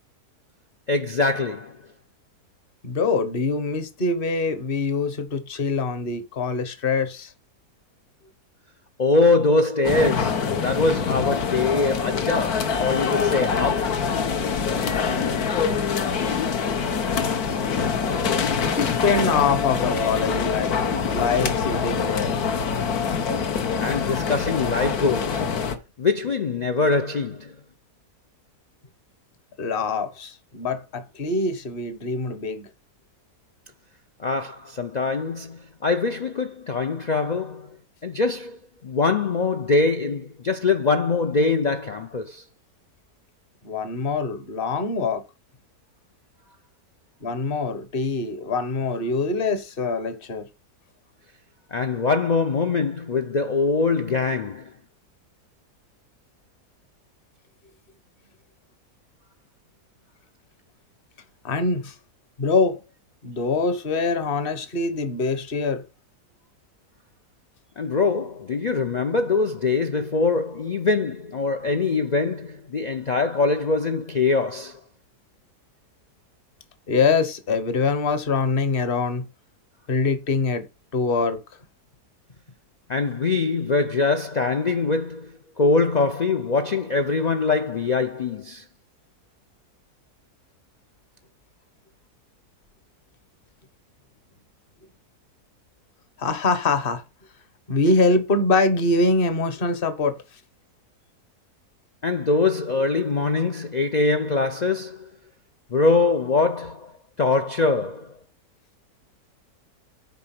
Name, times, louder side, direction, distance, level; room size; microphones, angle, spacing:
voice 1, 0.9-1.8 9.0-14.0 23.8-25.5 26.0-27.6 34.2-37.8 38.0-42.4 51.7-54.7 67.8-74.8 82.9-88.7 102.0-105.1 105.7-106.9 107.2-108.1, left 3 dB, 90° left, 0.3 m, -23 dB
voice 2, 2.8-7.3 18.8-20.7 21.1-22.5 29.6-32.7 43.6-45.2 47.2-50.5 61.4-61.9 62.4-62.8 63.2-65.8 76.9-79.2 79.9-80.7 80.9-81.4 96.2-97.0 97.7-100.2, left 3 dB, 40° left, 1.2 m, -24 dB
sound 1, 9.8-25.8, left 6 dB, 70° left, 1.5 m, -24 dB
9.3 x 4.9 x 5.9 m
omnidirectional pair, 1.7 m